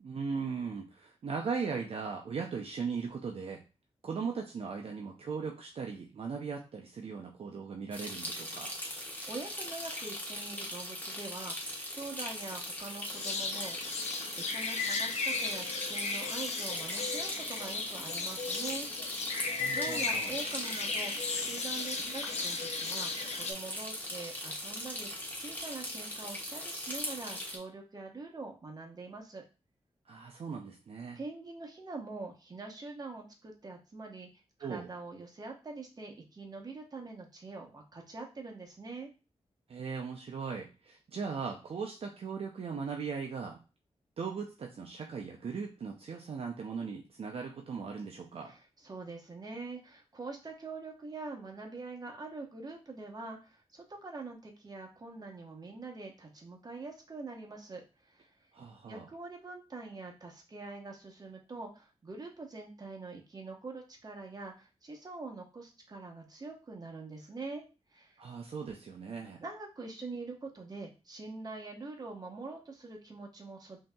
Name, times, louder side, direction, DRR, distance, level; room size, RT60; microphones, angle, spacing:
voice 1, 0.0-3.6 4.0-8.7 19.5-20.4 30.1-31.2 34.6-34.9 39.7-43.6 44.2-48.5 58.5-59.1 68.2-69.4, right 5 dB, 60° right, 1 dB, 0.5 m, -38 dB
sound 1, 7.9-27.6, left 1 dB, 15° left, 1.0 m, -40 dB
voice 2, 9.3-18.9 19.6-29.4 31.1-34.3 34.6-39.1 48.5-58.3 58.9-68.2 69.4-73.8, right 3 dB, 35° right, 1 dB, 1.0 m, -44 dB
sound 2, 13.1-23.5, left 4 dB, 75° left, 0.5 m, -35 dB
5.3 x 2.8 x 2.3 m, 0.31 s
wide cardioid pair, 105°, 11 cm